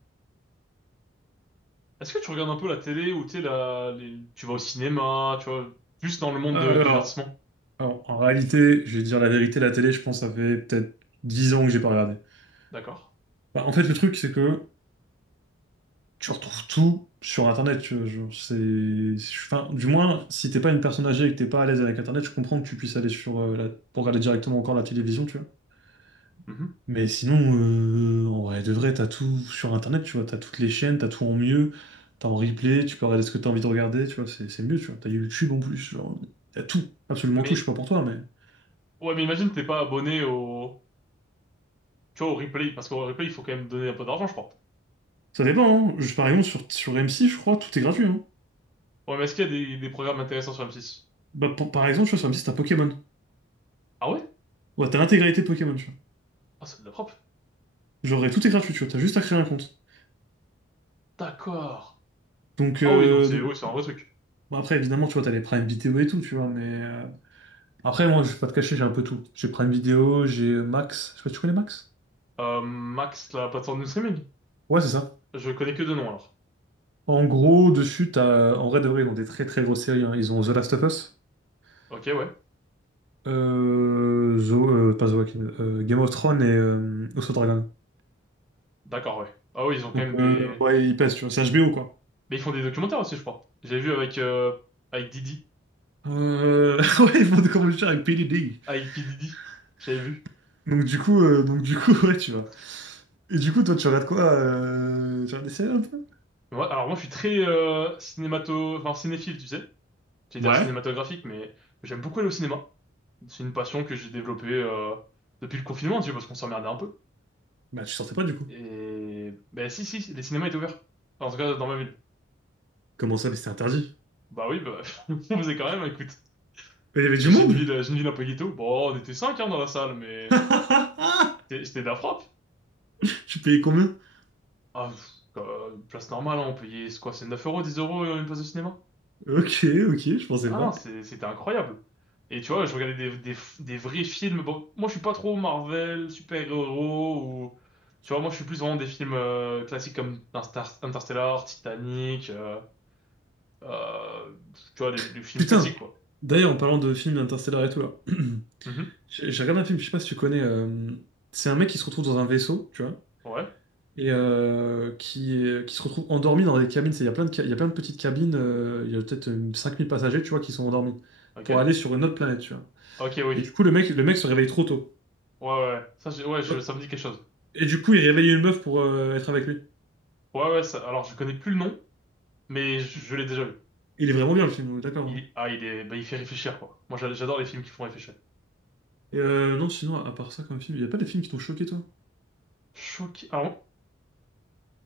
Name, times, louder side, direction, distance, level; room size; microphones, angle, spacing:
voice 1, 2.0-5.7 6.0-7.3 12.7-13.0 26.5-26.7 37.4-37.6 39.0-40.7 42.2-44.4 49.1-51.0 54.0-54.3 56.6-57.1 61.2-61.9 62.8-63.9 72.4-74.2 75.3-76.3 81.9-82.3 88.9-90.6 92.3-93.4 93.6-94.5 94.9-95.4 98.7-99.3 99.8-100.2 106.5-109.6 110.3-111.5 111.8-112.6 113.2-115.0 115.4-116.9 118.5-120.7 121.2-121.9 124.3-126.1 126.6-126.7 127.2-130.3 131.5-132.2 134.7-138.7 140.5-141.8 142.3-147.5 148.1-152.6 153.6-155.7 158.7-158.9 163.2-163.5 171.4-171.6 173.0-173.4 175.4-177.2 180.3-181.8 182.5-183.5 185.1-186.6 186.9-188.1 192.8-193.5, equal, ahead, 2.3 m, -30 dB
voice 2, 6.5-7.1 7.8-10.9 11.2-12.2 13.5-14.6 16.2-25.4 26.9-36.3 36.5-38.2 45.3-48.2 51.3-53.0 54.8-55.9 58.0-59.7 62.6-63.5 64.5-67.2 67.8-71.8 74.7-75.1 77.1-81.1 83.2-87.7 90.1-91.9 96.0-98.6 99.3-99.6 99.9-100.0 100.7-103.0 103.3-106.0 110.4-110.7 117.7-118.5 123.0-123.9 126.9-127.6 130.3-131.4 133.0-134.0 139.3-140.7 155.0-155.1 155.4-155.7 156.2-158.8 159.1-161.0 161.3-163.0 164.0-171.0 171.4-173.0 173.3-174.8 176.5-176.6 177.5-179.6 184.0-185.2 189.1-191.8, right 2 dB, 70° right, 1.1 m, -23 dB
9.0 x 6.6 x 4.6 m
head